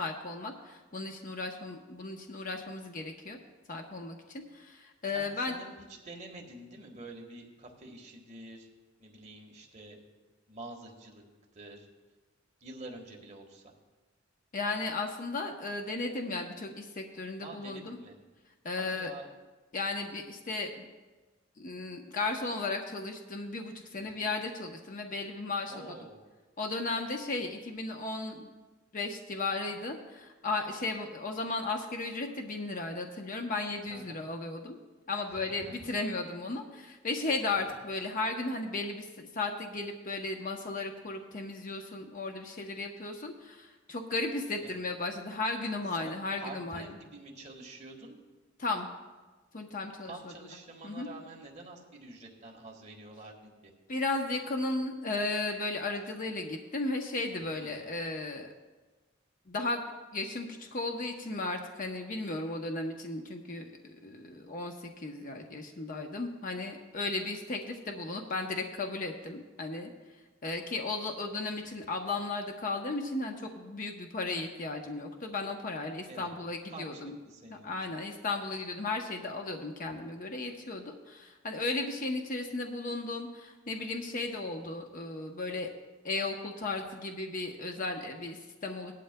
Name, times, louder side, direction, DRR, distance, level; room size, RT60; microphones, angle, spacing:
voice 1, 0.0-3.4 3.7-5.6 14.5-18.0 18.6-19.1 19.7-20.9 21.6-25.9 26.6-28.5 28.9-34.8 35.1-46.9 48.6-48.9 49.5-50.1 50.8-51.1 53.9-58.5 59.5-59.8 60.1-69.9 70.4-77.1 77.6-85.7 86.0-88.9, left 3 dB, 45° left, 3 dB, 0.8 m, -35 dB
voice 2, 5.1-8.7 9.0-10.0 10.5-11.2 11.5-11.9 12.6-13.7 17.4-18.1 18.8-19.3 23.9-24.3 25.7-26.2 33.9-34.2 35.3-35.7 37.7-37.8 44.6-44.8 46.0-48.2 50.0-53.7 57.5-58.0 76.1-76.3 76.7-77.7 79.9-80.0, right 2 dB, 35° right, 1 dB, 1.5 m, -47 dB
18.5 x 11.5 x 2.2 m, 1.3 s
head